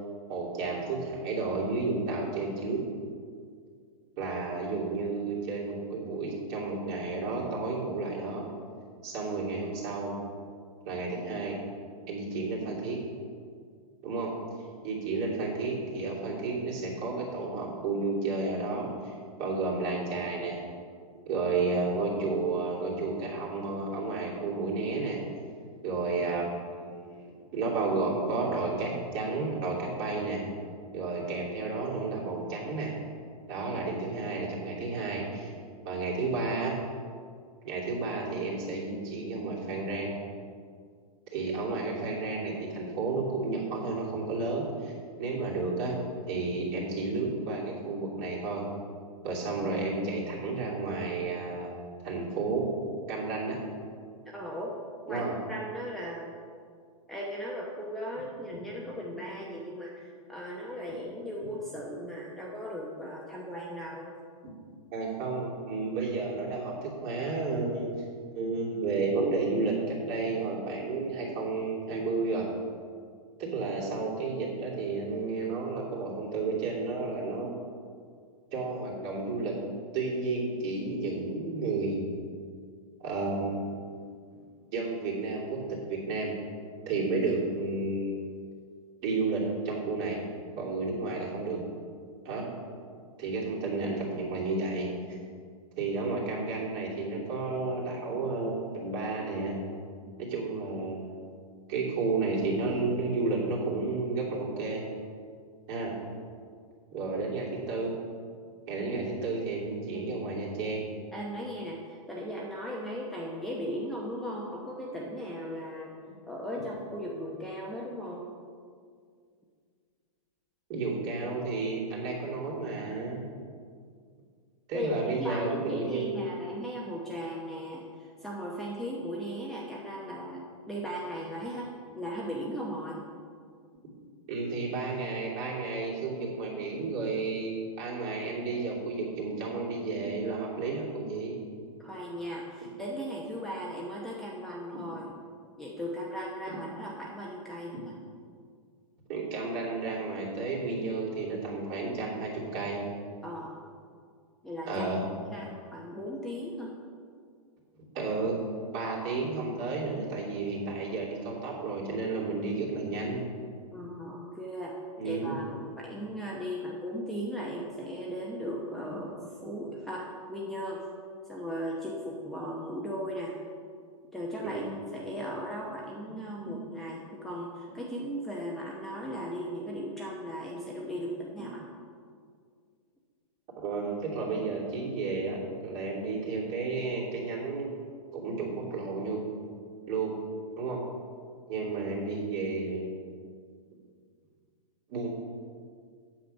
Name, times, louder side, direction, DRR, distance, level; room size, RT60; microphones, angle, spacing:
voice 1, 0.3-2.8 4.2-8.5 9.0-10.1 10.9-11.6 12.1-13.0 14.0-14.3 14.8-20.6 21.3-25.2 25.8-26.5 26.7-30.4 30.9-32.9 33.5-35.5 35.8-36.7 37.6-40.1 41.3-45.9 46.3-48.6 49.2-51.8 52.0-52.7 53.1-53.6 55.1-55.3 58.5-58.6 64.9-67.9 68.3-72.5 73.4-77.5 78.5-79.6 79.9-82.0 83.0-84.0 84.7-85.6 85.9-86.3 86.9-88.4 89.0-90.2 90.5-91.6 92.2-92.4 93.2-95.2 95.8-99.6 100.2-101.0 101.7-104.8 105.7-105.9 106.9-107.9 108.7-110.8 120.7-123.3 124.7-126.3 134.3-141.4 149.1-152.8 154.7-155.0 157.9-158.4 158.7-163.2 165.0-165.4 174.4-174.7 183.6-187.7 188.1-189.2 189.9-190.1 190.6-190.8 191.5-192.8 194.9-195.1, right 3 dB, 40° right, -4 dB, 2.8 m, -32 dB
voice 2, 54.3-54.7 55.1-56.3 57.1-64.1 108.7-108.8 109.9-110.1 111.1-115.9 116.3-118.3 124.7-124.9 125.2-133.0 141.8-145.1 145.6-147.9 153.2-153.6 154.4-154.7 155.3-156.7 163.7-164.7 165.0-169.1 169.4-170.8 171.3-173.3 174.1-174.6 174.9-181.6, equal, ahead, -5 dB, 0.9 m, -37 dB
8.5 x 7.5 x 5.4 m, 2.1 s
hypercardioid pair, 140°, 19 cm